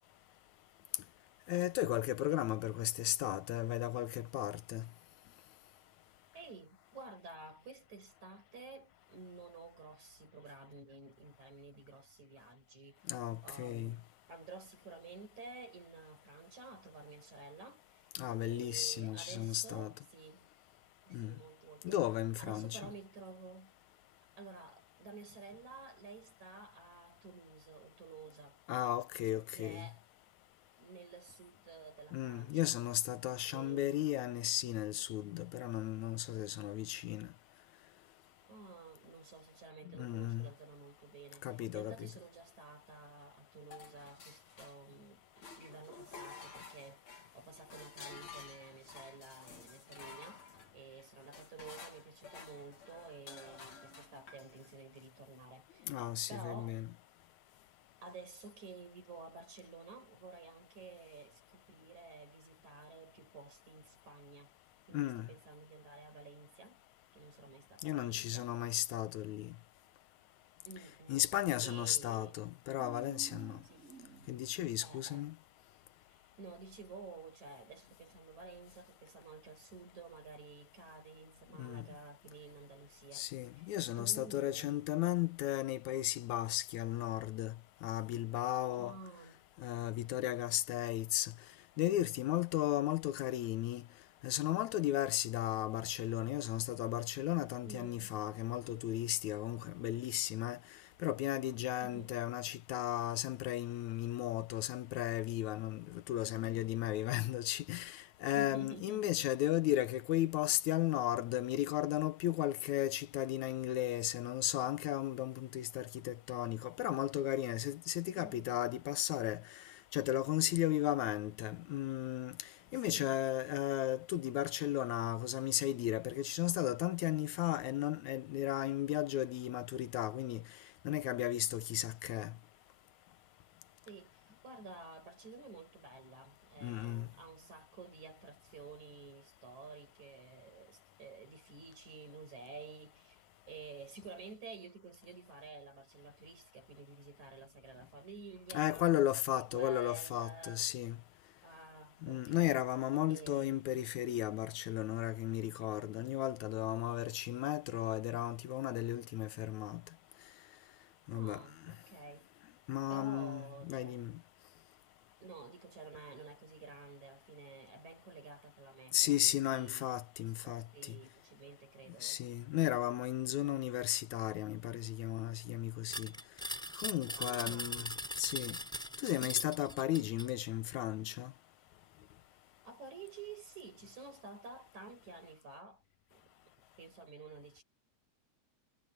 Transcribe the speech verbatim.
E tu hai qualche programma per quest'estate? Vai da qualche parte? Ehi, guarda, quest'estate non ho grossi programmi in, in termini di grossi viaggi. Ah, ok. Um, andrò sicuramente in Francia a trovare mia sorella Ah, e bellissimo, ci sono adesso stato. sì, sì, Mm. molto molto bello. Dove in Adesso Francia? però mi trovo. Allora, da mia sorella, lei sta a Toulouse, Tolosa, Ah, ok, ok. che è nel sud della Mm, io Francia. sono stato a E Chambéry e a Annecy nel sud, però non, non so se sono vicine. ah, non so, sinceramente non conosco Mm, la zona molto bene. capito, In realtà ci capito. sono già stata a Tolosa questo mm, inverno passato perché ho passato i Natali insieme a mia sorella e mia famiglia e sono andata a Tolosa, mi è piaciuta molto e quest'estate ho intenzione di ritornare. Ah, sì, fai Però bene. adesso che vivo a Barcellona vorrei anche scoprire e visitare più posti in Spagna, quindi sto Mm, pensando di andare a Valencia, che non sono mai stata a io non ci Valencia. sono mai stato lì. Mm, In mm. Spagna sono E stato, però a Valencia no. sì, Che dicevi, eh, scusami? no, dicevo, cioè adesso sto pensando a Valencia, sto pensando anche al sud, magari Cadiz, Mm. Malaga, quindi in Andalusia. Sì, io sono stato Tu... recentemente nei Paesi Baschi al nord, a Bilbao, Ah, eh, Vitoria-Gasteiz. Devo dirti, molto, molto carini. E sono molto diversi da Barcellona. Io sono stato a Barcellona tanti anni mhm, fa, che è molto turistica, comunque bellissima, eh, però piena di mhm, gente, una città sempre in, in moto, sempre viva. Non- tu lo sai meglio di me vivendoci. Ehm, invece devo dire che quei posti al nord mi ricordano più qualche cittadina inglese, non so, anche da un, da un punto di vista architettonico, però molto carine. Se, se ti capita di passare, cioè te lo consiglio vivamente. Mm, sì. invece eh, tu di Barcellona cosa mi sai dire? Perché ci sono stato tanti anni fa e non- ed era in viaggio di maturità, quindi non è che abbia visto chissà che. Sì, guarda, Barcellona è molto bella, Mm, eh, ha un sacco di attrazioni storiche, s- eh, edifici, musei e sicuramente io ti consiglio di fare la Barcellona turistica, quindi di visitare la Sagrada Eh, Famiglia, quello l'ho il fatto, quello l'ho fatto, Duomo. sì. Ah, Mm, Noi ottimo. eravamo molto E in periferia a Barcellona, ora che mi ricordo. Ogni volta dovevamo averci in metro ed eravamo tipo una delle ultime fermate. Vabbè, ah, ok. ma mm, Però, vai cioè, dimmi. no, dico, cioè, non è, non è così grande, alla fine è ben collegata con la metro, Sì, sì, no, quindi infatti, ci infatti. sposti facilmente, credo, no? Sì, noi eravamo in zona universitaria, mi pare si chiama, si chiami così. Comunque, mm, Ah, sì. Tu sei mai stata a Parigi invece in Francia? a Parigi sì, ci sono stata tanti anni fa, penso almeno una decina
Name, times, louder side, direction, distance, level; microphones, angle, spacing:
voice 1, 1.5-4.9 13.1-14.0 18.2-19.9 21.1-21.4 21.8-22.8 28.7-29.9 32.1-37.3 39.9-40.5 41.4-42.1 55.9-56.9 64.9-65.3 67.8-69.5 71.1-73.6 74.3-75.3 81.6-81.8 83.1-87.5 87.8-88.9 89.6-91.3 91.8-93.8 94.2-100.6 101.0-119.4 119.9-122.4 122.7-130.4 130.9-132.3 136.6-137.1 148.5-151.0 152.0-159.8 161.1-161.4 162.7-164.1 168.9-171.0 172.0-176.1 176.8-177.9 178.2-178.6 179.0-181.3, left 14 dB, 90° left, 2.2 m, -35 dB
voice 2, 6.3-14.0 14.3-18.1 18.4-20.5 21.1-22.0 22.4-23.7 24.4-28.6 29.5-30.0 30.8-32.8 33.5-34.0 38.5-50.4 50.7-55.9 56.3-56.8 58.0-64.5 64.9-66.8 67.1-68.6 70.6-71.3 71.6-72.4 73.6-73.9 74.8-75.3 76.1-83.3 83.5-84.8 88.7-89.4 97.6-98.2 101.8-102.2 108.3-109.1 118.1-118.5 122.7-123.1 133.9-143.2 143.5-150.7 151.4-152.6 153.1-153.6 161.1-162.3 162.9-164.1 165.2-172.2 173.4-173.7 177.2-178.0 179.2-179.5 182.6-185.8 186.1-186.3 186.8-187.6, right 3 dB, 75° right, 9.1 m, -52 dB
sound 1, 43.7-45.0 45.4-54.8, left 5 dB, 65° left, 4.6 m, -53 dB
sound 2, 72.6-74.7, right 4 dB, 25° right, 7.3 m, -53 dB
sound 3, 175.9-180.3, equal, ahead, 4.6 m, -40 dB
omnidirectional pair, 3.3 m